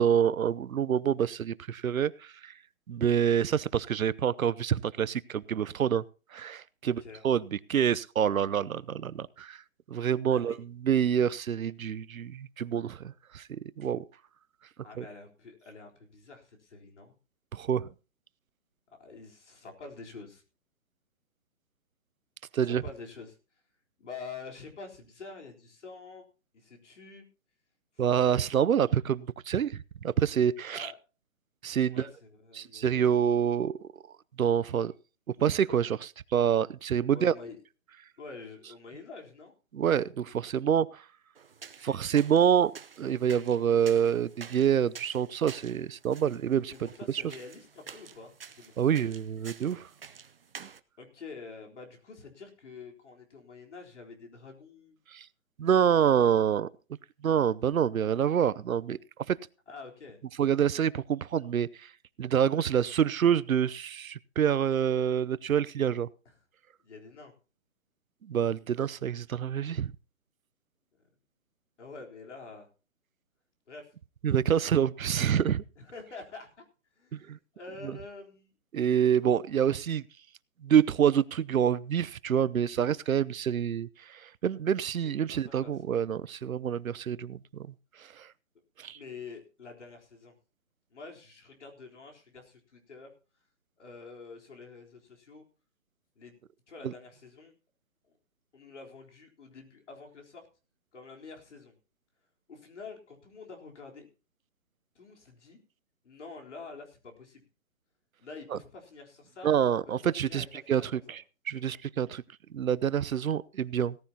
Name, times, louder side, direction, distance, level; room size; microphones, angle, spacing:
voice 1, 0.0-2.5 2.9-6.0 6.3-9.6 9.9-14.0 15.0-15.1 17.5-17.9 22.5-22.8 28.0-30.9 31.6-32.0 32.5-33.9 34.4-34.9 35.4-37.3 39.7-41.0 41.8-47.2 48.8-49.9 50.6-50.7 55.1-55.3 55.6-56.7 57.2-59.0 59.3-59.4 60.4-61.9 62.2-66.1 68.2-69.9 74.2-75.6 77.1-77.4 77.8-78.0 78.7-80.0 80.6-88.3 88.8-89.0 96.8-96.9 108.5-108.6 109.4-112.2 112.5-114.0, right 8 dB, 80° right, 0.8 m, -27 dB
voice 2, 6.8-7.2 10.3-10.6 14.8-17.1 18.9-20.4 22.6-23.4 24.0-26.2 26.5-27.3 27.9-28.1 30.7-31.0 31.9-33.1 37.1-37.6 38.2-39.5 46.7-49.0 51.0-55.0 55.8-55.9 59.7-60.2 66.8-67.3 71.0-71.1 71.8-72.7 73.7-73.9 75.8-76.6 77.0-78.5 85.0-85.7 88.9-90.3 90.9-93.1 93.8-95.4 96.2-96.4 96.7-97.6 98.1-98.2 98.5-100.5 100.9-101.7 102.5-104.1 105.0-105.6 106.0-107.4 108.2-109.5 110.0-110.9, left 4 dB, 55° left, 3.9 m, -47 dB
Going upstairs, 41.3-50.8, right 6 dB, 45° right, 0.7 m, -49 dB
17.0 x 14.5 x 2.8 m
hypercardioid pair, 175°, 41 cm